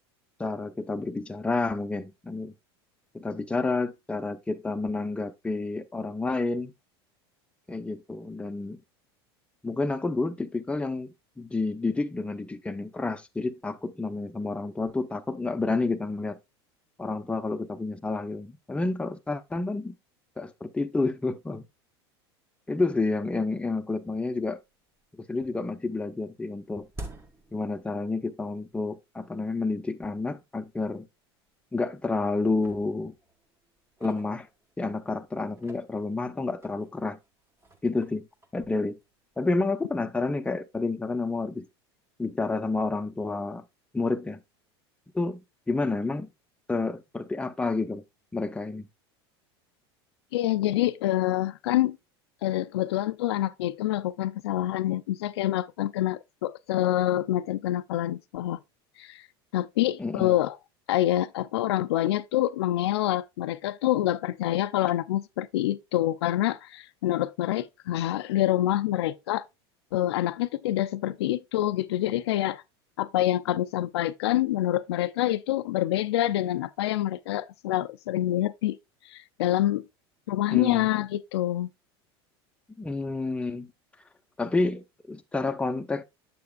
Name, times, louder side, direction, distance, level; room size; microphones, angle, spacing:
voice 1, 0.4-2.5 3.1-6.7 7.7-8.8 9.6-16.4 17.0-19.9 20.4-21.6 22.7-24.6 25.3-26.9 27.5-31.1 31.7-33.1 34.0-34.5 34.8-37.2 37.8-38.3 38.5-39.0 39.4-41.7 42.2-43.6 43.9-44.4 45.1-46.3 46.7-48.0 48.3-48.9 60.0-60.3 80.5-80.9 82.8-83.7 84.4-86.0, left 3 dB, 10° left, 0.7 m, -29 dB
sound 1, 24.6-25.2 25.5-28.4 28.7-28.8 29.6-29.7 30.2-30.3 30.6-30.8 31.5-32.0 32.4-35.0 35.4-39.3, right 2 dB, 20° right, 1.4 m, -49 dB
voice 2, 50.3-52.0 52.4-58.6 59.0-59.2 59.5-60.6 60.9-69.5 69.9-72.6 73.0-78.8 79.1-79.9 80.3-81.7, left 14 dB, 85° left, 0.4 m, -26 dB
7.6 x 6.8 x 2.3 m
hypercardioid pair, 100°, 13 cm